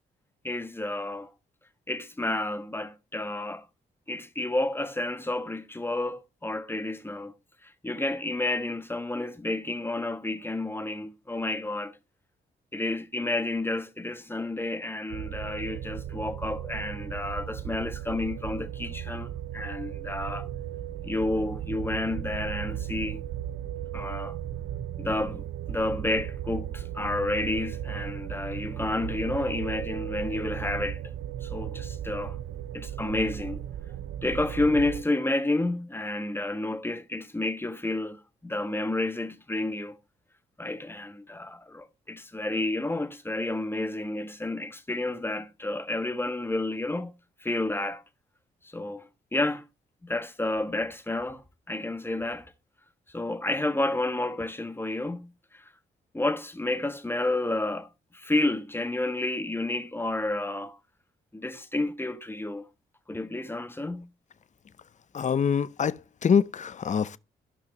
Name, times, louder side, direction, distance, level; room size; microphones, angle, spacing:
voice 1, 0.4-1.3 1.9-3.7 4.1-7.3 7.6-11.9 12.7-20.5 21.0-23.2 23.9-24.4 25.0-31.1 31.4-32.4 32.7-33.6 34.2-40.0 40.6-47.1 47.4-48.0 48.6-49.6 50.0-52.5 53.1-55.7 56.1-60.8 61.3-62.7 63.1-64.1, left 2 dB, 10° left, 1.2 m, -30 dB
sound 1, 15.1-35.0, right 10 dB, 70° right, 0.5 m, -36 dB
voice 2, 65.1-67.2, left 7 dB, 35° left, 0.5 m, -25 dB
13.5 x 5.6 x 3.2 m
supercardioid pair, 55°, 20 cm